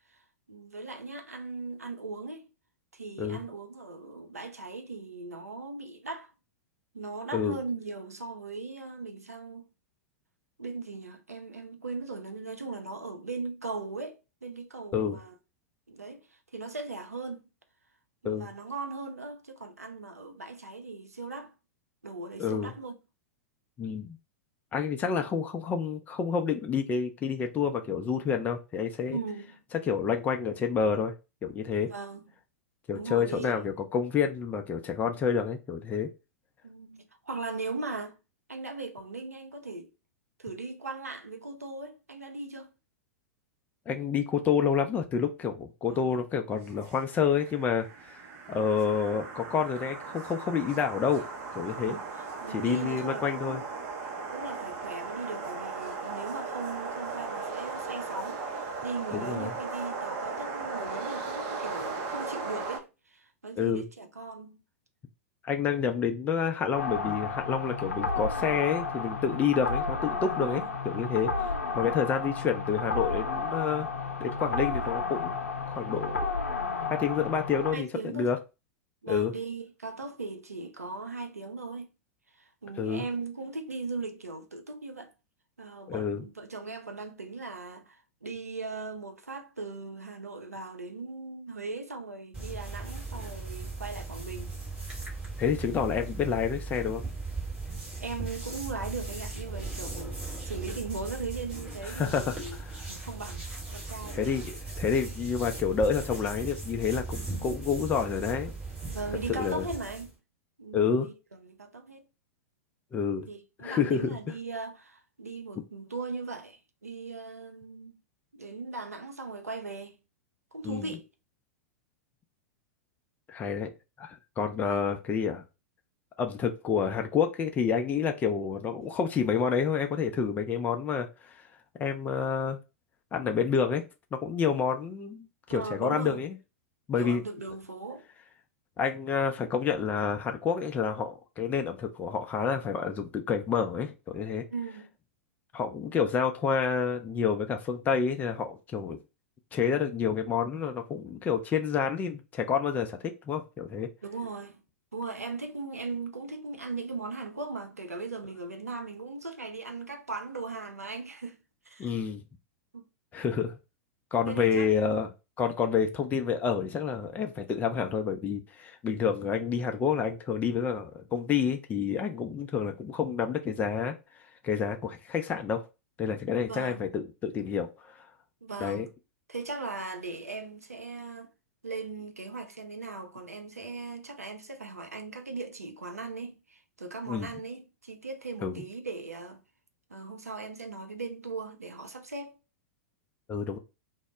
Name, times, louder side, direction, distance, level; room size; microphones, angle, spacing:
voice 1, 0.5-2.5 2.9-6.3 6.9-9.7 10.6-15.3 15.9-17.4 18.2-21.5 22.0-23.0 29.1-29.6 31.8-32.3 32.9-33.6 36.6-38.2 38.5-39.9 40.4-42.7 45.9-46.2 51.8-53.6 54.3-64.6 70.3-70.7 71.3-71.6 77.7-78.3 79.0-81.9 82.4-85.1 85.6-94.5 97.7-102.6 102.9-104.3 108.9-110.1 110.6-111.1 111.4-112.1 113.3-117.9 118.3-120.0 120.5-121.1 124.6-124.9 135.5-136.2 137.0-138.1 144.5-144.9 154.0-154.6 154.9-161.4 161.7-161.9 162.7-162.8 164.3-165.0 176.5-176.8 178.4-178.9 179.3-181.3 181.6-189.4 189.9-192.4, right 3 dB, 90° right, 0.4 m, -38 dB
voice 2, 22.4-22.7 23.8-24.2 24.7-29.2 29.8-31.1 31.4-31.9 32.9-36.1 43.9-48.2 48.5-51.3 51.5-52.0 52.5-53.6 59.1-59.5 63.6-63.9 65.4-71.3 71.7-73.9 74.2-75.3 75.7-76.3 76.9-78.4 79.1-79.3 82.8-83.1 85.9-86.3 95.4-97.0 101.8-102.3 104.1-108.5 109.3-109.7 110.7-111.1 112.9-113.3 113.6-114.2 120.6-120.9 123.3-123.7 124.0-125.4 126.2-131.3 131.8-132.6 133.1-133.8 134.1-136.4 136.9-137.2 138.8-144.4 145.5-149.0 149.5-153.0 153.3-153.9 161.8-162.2 163.1-163.5 164.1-165.1 165.4-173.9 174.4-175.6 176.0-178.0 178.6-178.9 187.1-187.3 188.4-188.6 193.3-193.6, left 6 dB, 20° left, 0.4 m, -29 dB
sound 1, 46.7-62.8, right 4 dB, 40° right, 0.5 m, -37 dB
sound 2, 66.8-77.8, left 4 dB, 80° left, 0.5 m, -32 dB
sound 3, 92.3-110.1, right 3 dB, 10° right, 1.0 m, -38 dB
2.1 x 2.0 x 3.6 m
figure-of-eight pair, 100°, 8 cm